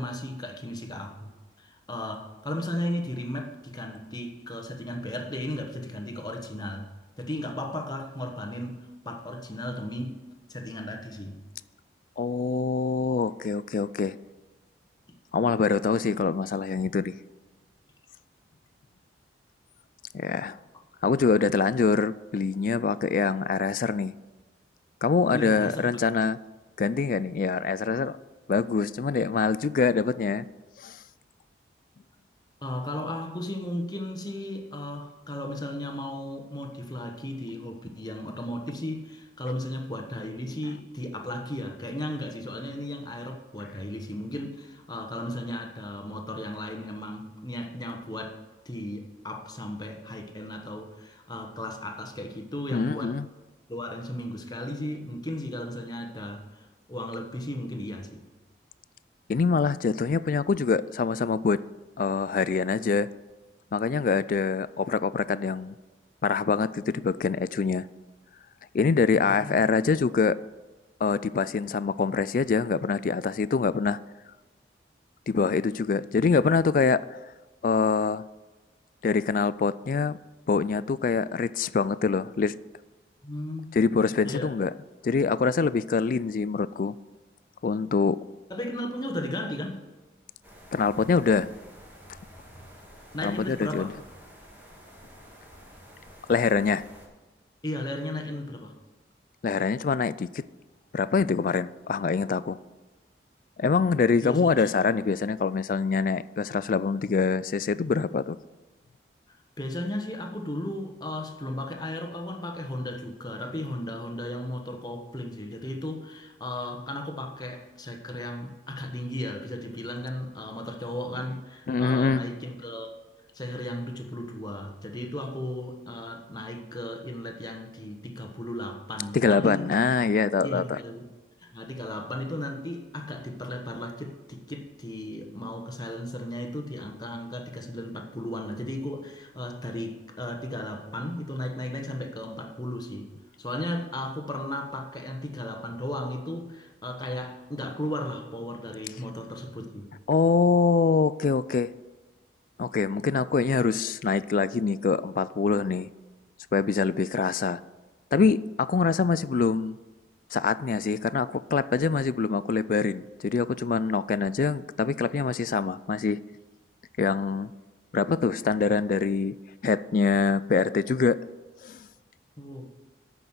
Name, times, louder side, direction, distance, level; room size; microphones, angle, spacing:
voice 1, 0.0-1.3 1.6-6.8 7.2-10.2 10.5-11.4 25.3-25.9 32.6-48.4 48.6-53.1 53.7-58.2 69.1-69.6 83.2-83.7 84.2-84.5 88.5-89.8 93.1-94.0 97.6-98.8 104.2-104.7 109.3-122.9 123.3-129.7 130.4-131.0 131.4-143.1 143.4-149.9 172.4-172.7, left 1 dB, 20° left, 1.1 m, -35 dB
voice 2, 12.2-14.2 15.3-17.1 20.1-20.6 21.0-24.1 25.0-26.4 26.8-28.2 28.5-30.5 30.8-31.0 52.7-53.3 59.3-61.6 62.0-63.1 63.7-65.7 66.2-67.9 68.7-70.4 71.0-74.0 75.3-77.1 77.6-78.2 79.0-80.2 80.5-82.5 83.7-84.7 85.0-86.9 87.6-88.2 90.7-91.5 93.2-93.9 96.3-96.9 99.4-100.4 100.9-102.6 103.6-108.4 121.7-122.2 129.1-130.8 150.1-151.7 152.6-155.9 156.5-157.6 158.1-159.8 160.3-166.2 167.0-167.5 167.9-169.4 169.6-171.2 171.6-171.9, left 5 dB, 45° left, 0.3 m, -24 dB
sound 1, 90.4-97.1, equal, 10° right, 1.8 m, -50 dB
9.0 x 6.1 x 7.9 m
head